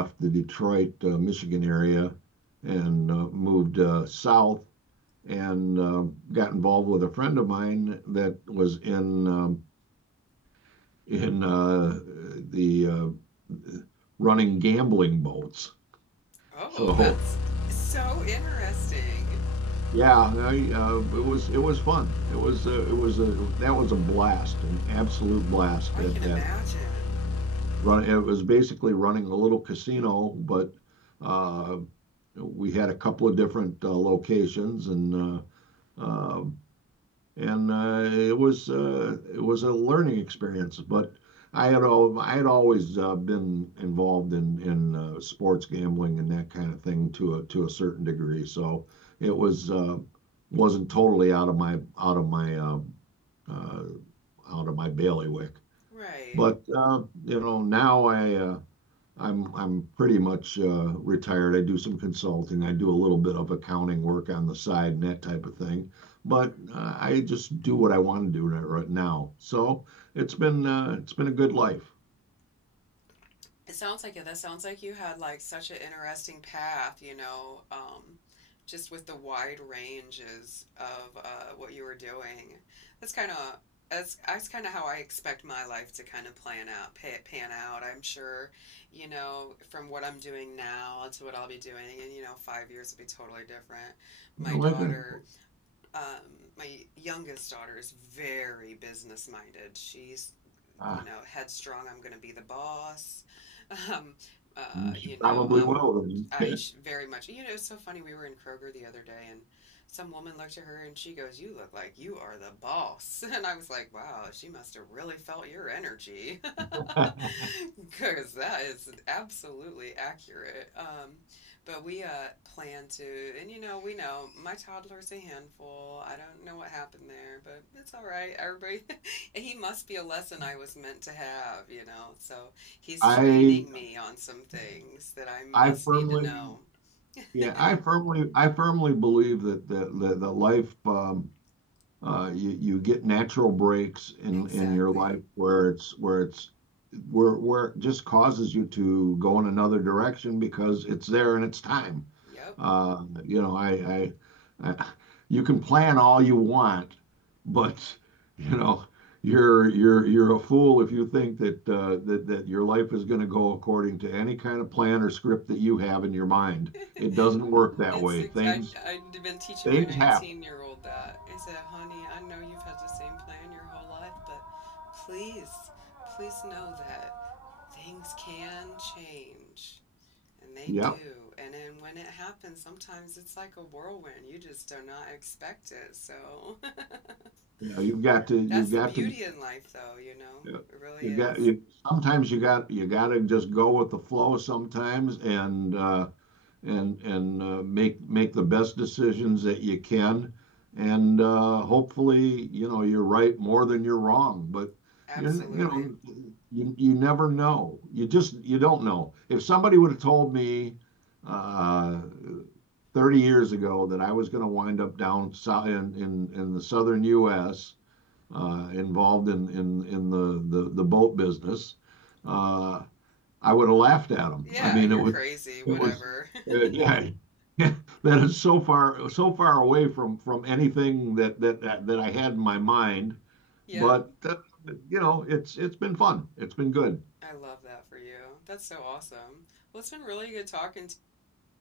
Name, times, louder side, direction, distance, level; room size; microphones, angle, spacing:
voice 1, 0.0-2.2 2.6-4.6 5.2-9.6 11.1-13.2 13.5-13.8 14.2-15.7 16.8-17.1 19.9-26.4 27.8-30.7 31.2-31.9 32.4-35.4 36.0-36.6 37.4-41.1 41.5-48.8 49.2-50.0 50.5-52.9 53.5-54.0 54.5-55.5 56.3-58.6 59.2-65.9 66.2-69.8 70.1-71.8 94.4-95.0 100.8-101.0 104.7-106.6 116.8-117.1 133.0-133.6 135.5-136.5 137.3-141.3 142.0-146.5 146.9-152.1 152.6-154.1 154.6-154.9 155.3-156.9 157.4-157.9 158.4-158.9 159.2-166.7 167.0-168.6 169.7-170.2 180.7-181.0 187.6-189.1 190.4-190.6 191.0-191.6 191.8-196.1 196.6-200.3 200.7-204.7 205.2-210.7 211.2-212.4 212.9-217.7 218.3-221.7 222.2-222.9 223.4-225.1 225.7-225.9 226.5-227.1 227.6-233.2 233.7-234.3 234.6-237.0, right 4 dB, 60° right, 0.4 m, -24 dB
voice 2, 16.5-17.2 17.7-19.4 25.9-27.2 55.9-56.4 73.7-83.6 83.9-95.5 95.9-100.3 100.9-105.8 106.3-136.6 137.1-137.8 144.3-145.2 152.3-152.5 166.7-167.3 167.9-177.1 177.7-179.8 180.4-187.0 187.6-187.9 188.5-191.3 205.1-205.9 224.4-226.6 233.7-234.0 237.2-240.9, left 3 dB, 30° left, 0.6 m, -40 dB
sound 1, 16.9-28.5, left 3 dB, 90° left, 0.5 m, -29 dB
sound 2, 167.3-179.0, right 2 dB, 10° right, 0.8 m, -45 dB
3.2 x 2.0 x 2.4 m
head